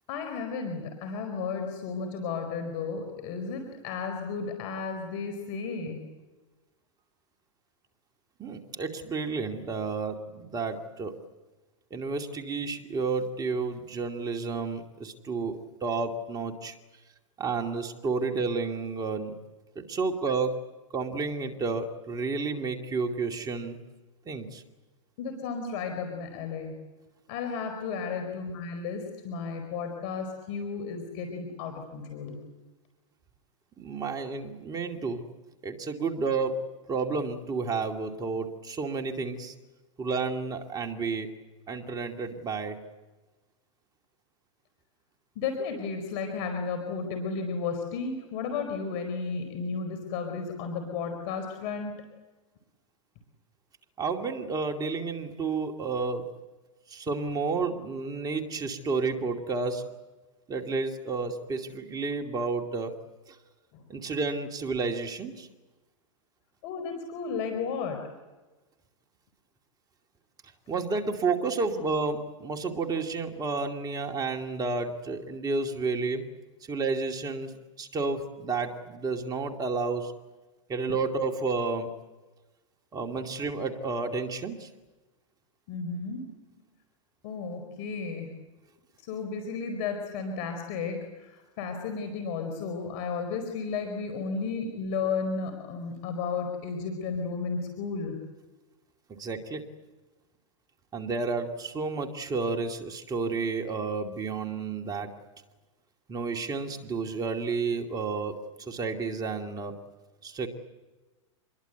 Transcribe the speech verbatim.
I haven't. I have heard so much about it though. Is it as good as they say? Hmm, it's brilliant uh, that uh, investigative journalism is to top notch and the storytelling. Uh, it's so uh, compelling. It uh, really make you question things. That sounds right up my alley. I'll have to add it to my list. My podcast queue is getting out of control. My main too. It's a good uh, problem to have. Uh, thought so many things to learn and be entertained by. Definitely, it's like having a portable university. What about you? Any new discoveries on the podcast front? I've been uh, dealing into uh, some more niche story podcast that is uh, specifically about uh, incident civilizations. Oh, that's cool. Like what? Was that the focus of uh, Mesopotamia and uh, Indus Valley civilization stuff that does not allow get a lot of uh, uh, mainstream at, uh, attentions? Mm-hmm. Oh, okay. So basically, that's fantastic. Fascinating also. I always feel like we only learn um, about Egypt and Rome in school. Exactly. And there are so much uh, ris- story uh, beyond that innovations those early uh, societies and uh, struc-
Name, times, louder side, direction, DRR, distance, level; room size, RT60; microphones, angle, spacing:
voice 1, 0.1-6.1 25.2-26.8 27.3-32.4 45.3-52.0 63.7-63.9 66.6-68.0 85.7-86.2 87.2-88.4 89.0-98.2, left 5 dB, 50° left, 6 dB, 4.6 m, -33 dB
voice 2, 8.4-11.1 11.9-16.7 17.4-19.3 19.8-20.5 20.9-23.8 24.3-24.6 33.8-35.2 35.6-39.5 40.0-41.3 41.7-42.8 54.0-56.3 56.9-59.9 60.5-62.9 63.3-63.4 63.9-65.5 70.7-76.3 76.7-77.5 77.8-80.1 80.7-81.9 82.9-84.7 99.2-99.6 100.9-105.1 106.1-109.7 110.2-110.5, right 4 dB, 20° right, 4 dB, 2.5 m, -31 dB
27.0 x 22.0 x 8.2 m, 1.2 s
hypercardioid pair, 120°, 17 cm